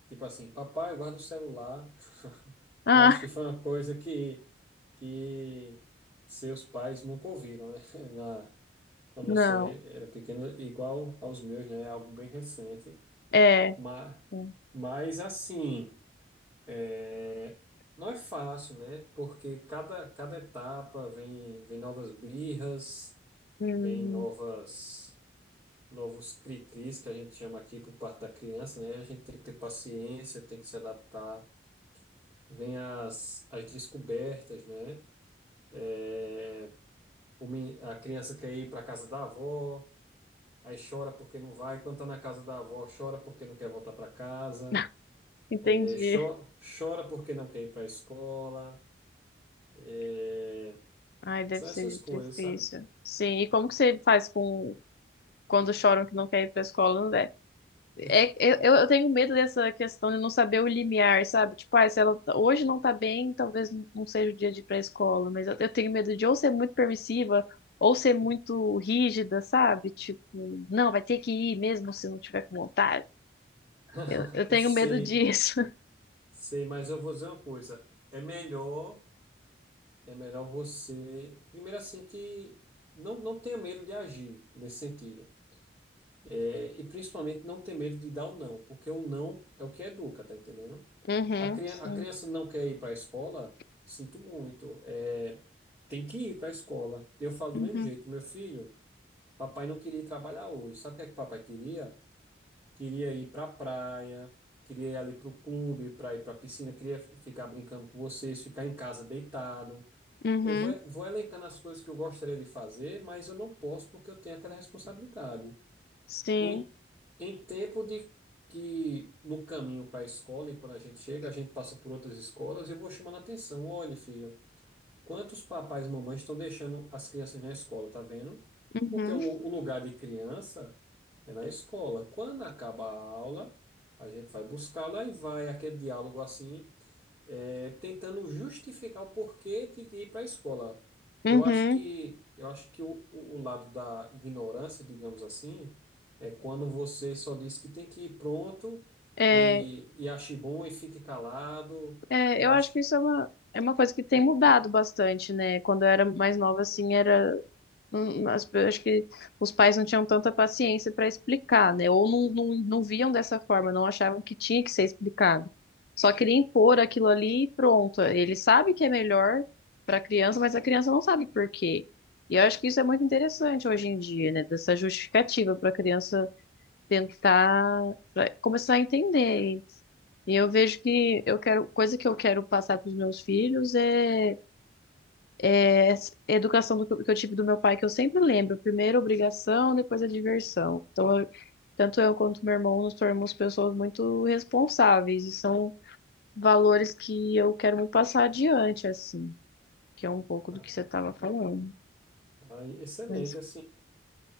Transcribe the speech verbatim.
Tipo assim, papai, guarda o celular. Acho Ah, que foi uma coisa que, que seus pais nunca ouviram, né? Na, quando não. você era pequeno, igual aos meus, né? É algo bem recente. É. Mas, mas assim, é, não é fácil, né? Porque cada, cada etapa vem, vem novas birras, vem Hum, novas, novos cri-cris que a gente chama aqui por parte da criança, né? A gente tem que ter paciência, tem que se adaptar. Vem as, as descobertas, né? É, o men- a criança quer ir para casa da avó, aí chora porque não vai. Quando tá na casa da avó, chora porque não quer voltar para casa. É, entendi. cho- chora porque não quer ir para a escola. É, Ai, deve são ser essas coisas, sabe? difícil. Sim, e como que você faz com quando choram que não quer ir pra escola, não é? É, eu, eu tenho medo dessa questão de não saber o limiar, sabe? Tipo, ah, se ela tá- hoje não tá bem, talvez não não seja o dia de ir pra escola, mas eu, eu tenho medo de ou ser muito permissiva ou ser muito rígida, sabe? Tipo, não, vai ter que ir mesmo se não tiver com vontade. Eu, eu tenho medo Sei, disso. sei, mas eu vou dizer uma coisa. É melhor, é melhor você, primeiro assim que não, não tenha medo de agir nesse sentido. É, e principalmente não ter medo de dar o não, porque o não é o que educa, tá entendendo? A, Uhum, cria- a sim. criança não quer ir para a escola, sinto muito, é, tem que ir para a escola. Eu falo do mesmo Uhum. jeito, meu filho, papai não queria ir trabalhar hoje. Sabe o que é que papai queria? Queria ir para a praia, queria ir ali para o clube, para ir para a piscina, queria ficar brincando com vocês, ficar em casa deitado. Eu vou, Uhum. vou elencando as coisas que eu gostaria de fazer, mas eu não posso porque eu tenho aquela responsabilidade. Sim. Em, em tempo de que no caminho para a escola e quando a gente chega, a gente passa por outras escolas, eu vou chamando a atenção. Olha, filho, quantos papais e mamães estão deixando as crianças na escola, tá vendo? Porque o, Uhum. o lugar de criança é na escola. Quando acaba a aula, a gente vai buscá-la e vai aquele diálogo assim, é, tentando justificar o porquê de ir para a escola. Eu acho Uhum. que, eu acho que o, o o lado da ignorância, digamos assim, é quando você só diz que tem que ir pronto É, e, e ache bom e fique calado. é, Eu eu acho acho. que isso é uma, é uma coisa que tem mudado bastante, né? Quando eu era mais nova, assim, era. hum, as- eu acho que os pais não tinham tanta paciência para explicar, né? Ou não, não, não viam dessa forma, não achavam que tinha que ser explicado. Só queria impor aquilo ali e pronto. Ele sabe que é melhor para a criança, mas a criança não sabe por quê. E eu acho que isso é muito interessante hoje em dia, né? Dessa justificativa para a criança tentar pra começar a entender. E eu vejo que eu quero, coisa que eu quero passar para os meus filhos é, é essa educação do que eu que eu tive do meu pai, que eu sempre lembro. Primeiro a obrigação, depois a diversão. Então, eu- tanto eu quanto meu irmão nos tornamos pessoas muito responsáveis e são valores que eu quero muito passar adiante, assim, que é um pouco do que você estava falando. Aí, excelente, Mas, assim.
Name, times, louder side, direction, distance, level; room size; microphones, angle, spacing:
voice 1, 0.1-2.4 2.9-4.4 5.0-5.8 6.3-8.5 9.2-13.0 13.8-14.2 14.7-16.0 16.7-17.6 18.0-23.1 23.8-25.1 25.9-31.4 32.5-35.0 35.7-36.8 37.4-39.9 40.6-44.8 45.6-48.8 49.7-50.8 51.5-52.7 58.0-58.2 73.9-75.2 76.3-77.8 78.1-79.0 80.1-82.6 82.9-85.3 86.2-90.8 91.4-93.5 93.9-95.4 95.9-98.7 99.4-102.0 102.8-104.3 104.6-109.8 110.4-115.5 116.4-116.7 117.2-118.1 118.5-124.4 125.1-128.4 128.9-130.7 131.3-133.5 134.0-136.7 137.3-140.8 141.3-145.7 146.2-148.8 149.3-152.0 152.4-152.7 200.5-200.8 202.4-203.6, equal, 15° right, 2.1 m, -39 dB
voice 2, 2.9-3.2 9.3-9.7 13.3-13.8 14.3-14.5 23.6-24.3 44.7-44.9 45.5-46.2 51.2-54.7 55.5-57.3 58.0-67.5 67.8-73.0 74.1-75.7 91.1-91.6 91.9-92.0 97.5-97.9 110.2-110.7 116.1-116.6 128.7-129.2 141.2-141.8 149.2-149.7 152.1-153.3 153.5-157.4 157.9-165.5 166.0-169.4 169.9-171.8 172.3-176.3 176.9-179.6 180.3-184.4 185.4-191.4 191.8-195.7 196.4-199.3 200.0-201.7 203.1-203.3, left 4 dB, 55° left, 0.4 m, -25 dB
8.8 x 5.7 x 5.7 m
head